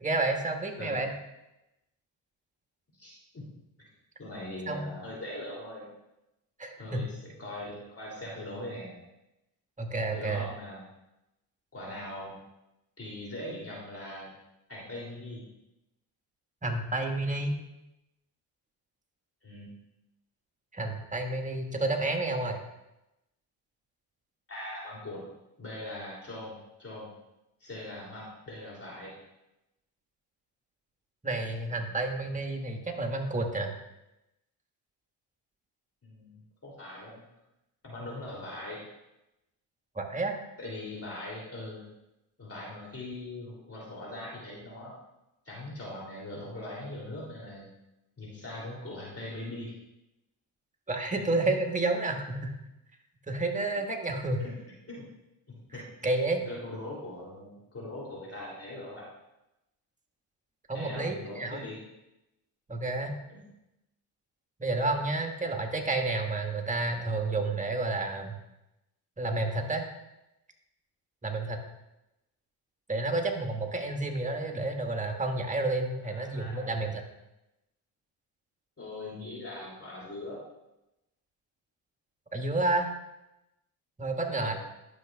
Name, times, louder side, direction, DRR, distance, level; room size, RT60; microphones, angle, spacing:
voice 1, 0.0-1.1 4.7-4.9 6.6-7.0 9.8-10.4 16.6-17.6 20.7-22.6 31.2-33.7 39.9-40.4 50.9-52.5 53.3-54.4 56.0-56.4 60.7-61.6 62.7-63.1 64.6-68.3 69.2-69.9 71.2-71.6 72.9-77.0 82.3-82.9 84.0-84.5, right 2 dB, 15° right, 3 dB, 1.5 m, -30 dB
voice 2, 3.0-3.5 4.2-5.9 6.8-9.0 10.1-10.8 11.7-12.3 13.0-14.3 14.7-15.4 19.4-19.7 24.5-25.2 25.6-27.1 27.6-29.1 36.0-37.2 37.8-38.8 40.6-41.9 42.4-44.9 45.4-47.7 48.2-49.7 51.1-51.2 54.4-54.5 54.9-55.1 55.5-55.8 56.5-59.1 60.7-61.8 63.3-63.4 76.1-76.8 78.8-80.4 84.3-84.5, left 1 dB, 30° left, -4 dB, 2.9 m, -41 dB
12.0 x 6.2 x 2.3 m, 0.92 s
hypercardioid pair, 55°, 49 cm